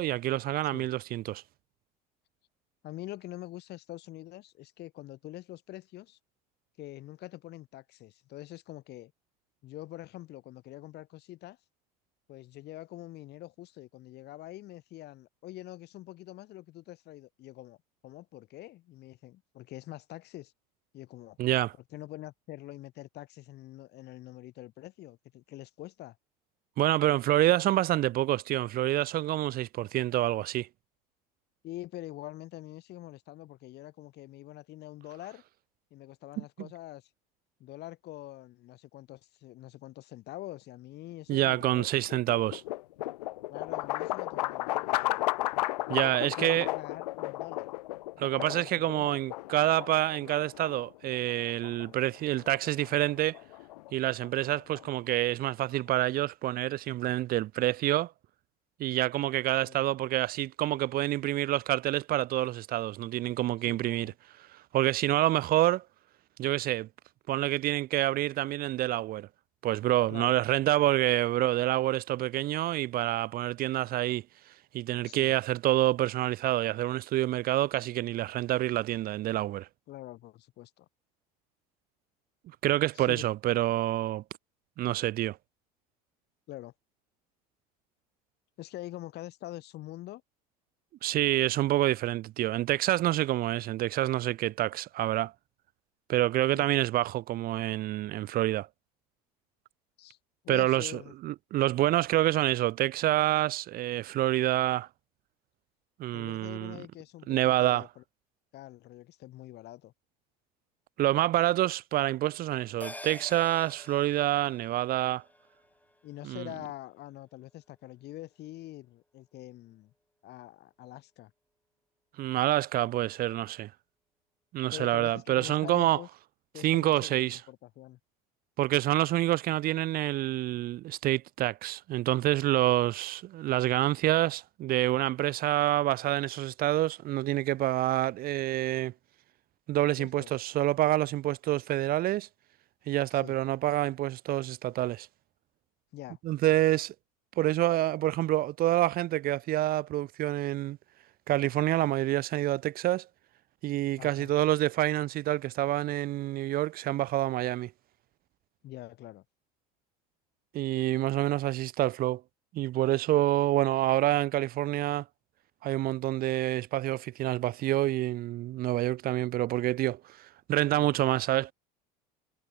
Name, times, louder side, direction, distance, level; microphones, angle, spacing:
voice 1, 0.0-1.4 21.4-21.7 26.8-30.7 36.4-36.7 41.3-42.6 45.9-46.7 48.2-53.4 53.9-58.1 58.8-64.1 64.7-65.8 66.4-66.9 67.3-69.3 69.6-74.2 74.7-79.7 82.6-84.2 84.8-85.4 91.0-95.3 96.1-98.7 100.5-100.9 101.2-104.9 106.0-106.8 107.3-107.9 111.0-115.2 116.2-116.5 122.2-123.7 124.5-126.0 126.6-127.4 128.6-138.9 139.7-142.3 142.9-145.1 146.2-146.9 147.4-150.8 151.3-153.1 153.6-157.7 160.5-162.2 162.5-165.0 165.6-171.5, right 15 dB, 50° right, 0.6 m, -27 dB
voice 2, 2.8-6.2 6.8-9.1 9.6-11.6 12.3-17.8 18.0-20.5 20.9-21.4 21.9-26.2 31.6-35.4 35.9-37.1 37.6-41.9 43.5-45.0 45.9-47.7 48.3-49.2 59.6-59.8 63.6-64.1 70.1-70.4 75.0-75.3 79.9-80.9 82.9-83.2 86.5-86.7 88.6-90.2 96.5-96.8 100.0-100.2 100.4-101.1 106.1-108.0 108.5-109.9 116.0-119.9 120.2-121.3 124.7-126.1 126.5-128.0 139.9-140.5 143.1-143.4 145.9-146.2 154.0-154.3 158.6-159.2 166.1-166.2 170.7-171.0, left 15 dB, 55° left, 5.5 m, -45 dB
Sheet Metal, 41.4-55.5, left 18 dB, 85° left, 1.1 m, -35 dB
sound 1, 112.8-117.5 117.8-117.9, left 2 dB, 10° left, 3.4 m, -49 dB
supercardioid pair, 90°, 20 cm